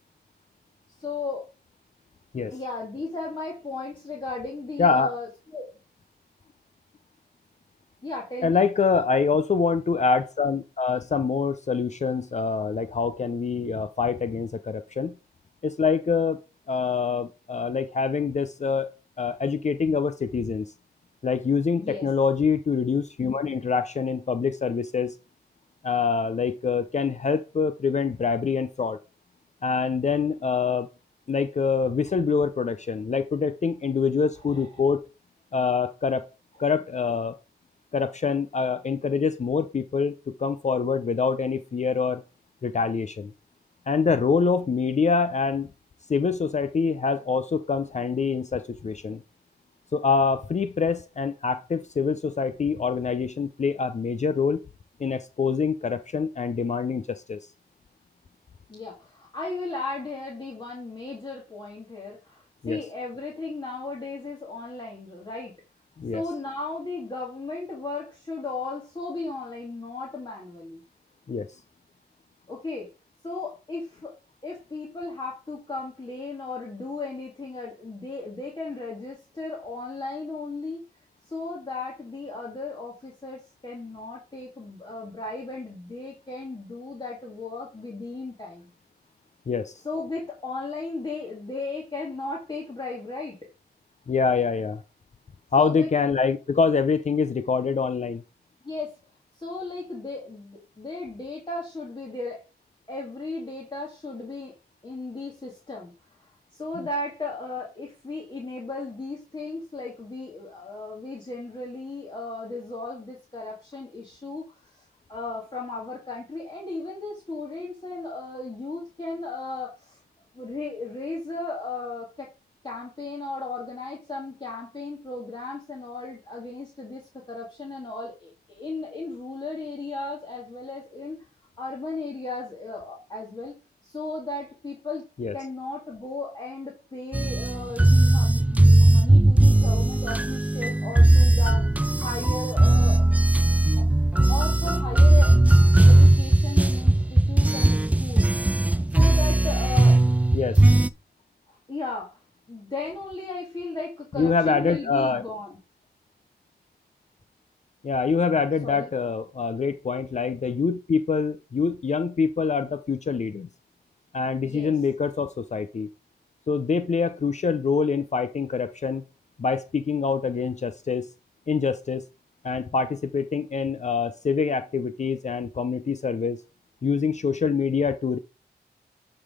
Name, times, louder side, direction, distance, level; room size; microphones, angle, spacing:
voice 1, 1.0-1.5 2.5-5.3 5.5-5.7 8.0-8.6 21.8-22.1 34.4-34.7 58.7-65.5 66.1-70.8 72.5-72.9 73.2-74.1 74.4-80.8 81.2-88.7 89.8-93.4 95.6-95.9 98.6-99.0 99.4-102.4 102.9-104.5 104.8-105.9 106.2-114.4 114.7-120.0 120.3-122.3 122.6-131.2 131.6-133.5 133.8-135.1 135.3-143.0 143.8-143.9 144.3-145.4 145.9-148.6 148.9-150.0 151.5-152.2 152.5-155.6 158.6-158.9 164.4-164.8, left 3 dB, 25° left, 2.1 m, -35 dB
voice 2, 4.8-5.1 8.4-15.1 15.6-18.9 19.2-20.7 21.2-25.1 25.8-29.0 29.6-30.9 31.3-35.0 35.5-36.2 36.6-37.4 37.9-42.2 42.6-43.3 43.9-45.7 46.1-49.2 49.9-54.6 55.0-57.4 62.6-62.8 66.0-66.2 71.3-71.5 89.5-89.7 94.1-94.8 95.5-98.2 135.2-135.3 150.3-150.6 154.2-155.2 157.8-163.5 164.1-165.9 166.5-169.0 169.4-171.1 171.5-172.0 172.4-176.4 176.8-178.2, left 5 dB, 45° left, 0.5 m, -25 dB
sound 1, 137.1-150.9, right 1 dB, 10° right, 0.3 m, -18 dB
11.5 x 3.8 x 4.9 m
wide cardioid pair, 95°, 17 cm